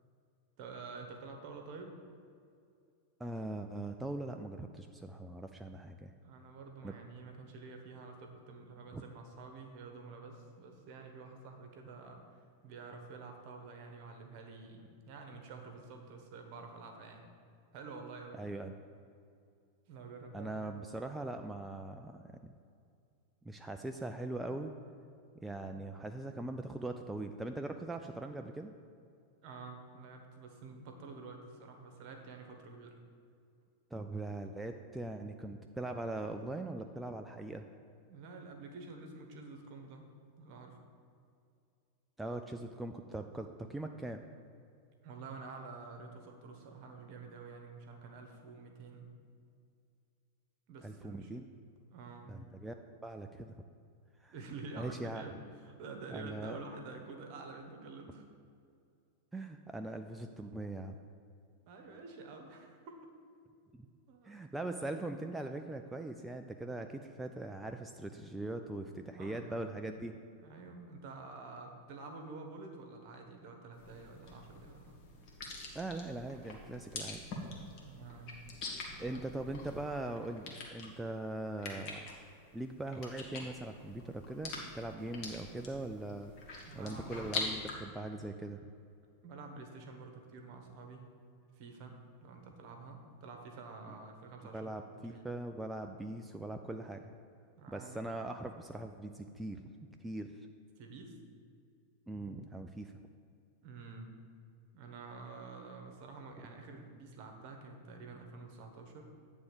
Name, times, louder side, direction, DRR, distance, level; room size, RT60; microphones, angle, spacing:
voice 1, 0.6-2.0 6.2-17.3 17.7-18.4 19.9-20.7 29.4-33.0 38.1-40.1 40.4-40.8 45.0-49.1 50.7-51.3 51.9-52.4 54.3-58.2 61.7-63.1 64.1-64.4 69.1-69.6 70.4-75.0 77.8-78.4 78.8-79.3 86.6-87.4 89.2-91.1 91.5-94.8 95.1-95.2 97.6-98.0 100.8-101.2 103.6-104.2 104.7-109.1, right 3 dB, 45° right, 3 dB, 1.2 m, -49 dB
voice 2, 3.2-6.1 6.8-6.9 8.9-9.0 18.4-18.7 20.3-22.5 23.4-24.7 25.4-28.7 33.9-37.6 42.2-44.2 50.8-51.5 52.3-53.6 54.2-54.3 54.8-55.3 56.1-56.6 59.3-61.0 63.7-63.9 64.2-70.2 75.7-77.2 79.0-82.2 82.5-86.3 86.8-88.7 94.5-97.0 97.7-99.7 100.0-100.5 102.1-103.0, right 2 dB, 5° right, 5 dB, 0.4 m, -41 dB
sound 1, 73.8-87.7, left 3 dB, 40° left, 1.6 m, -45 dB
9.5 x 3.6 x 6.8 m, 2.4 s
figure-of-eight pair, 90°, 0 cm